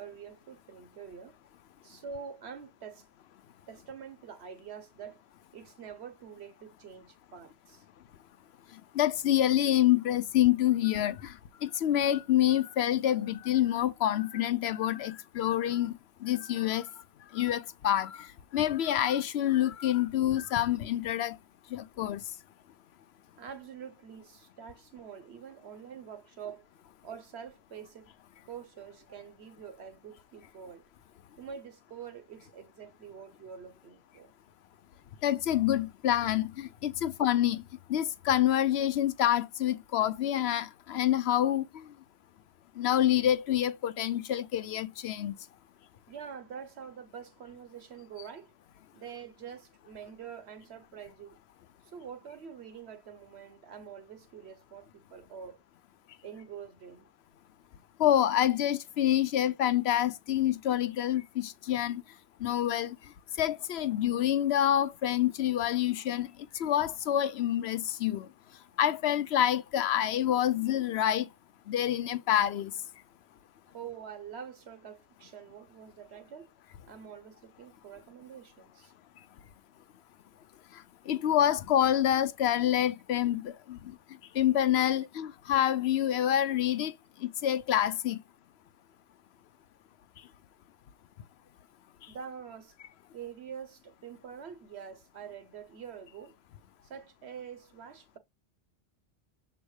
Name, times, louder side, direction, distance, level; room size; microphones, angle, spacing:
voice 1, 0.0-1.3 1.8-3.1 3.7-5.2 5.5-7.8 23.4-26.7 27.0-28.1 28.4-30.9 31.4-34.3 46.1-48.5 48.9-51.4 51.8-55.6 56.2-57.1 73.7-76.5 76.9-78.9 92.1-92.8 93.1-96.4 96.8-98.2, right 7 dB, 75° right, 1.3 m, -46 dB
voice 2, 8.9-11.3 11.6-16.9 17.3-18.3 18.5-21.4 21.7-22.2 35.2-37.6 37.9-41.8 42.8-45.3 58.0-62.0 62.4-63.0 63.4-68.3 68.8-71.3 71.7-72.7 81.1-83.8 84.3-86.9 87.2-88.2, left 11 dB, 75° left, 0.9 m, -27 dB
7.1 x 3.1 x 4.8 m
omnidirectional pair, 1.1 m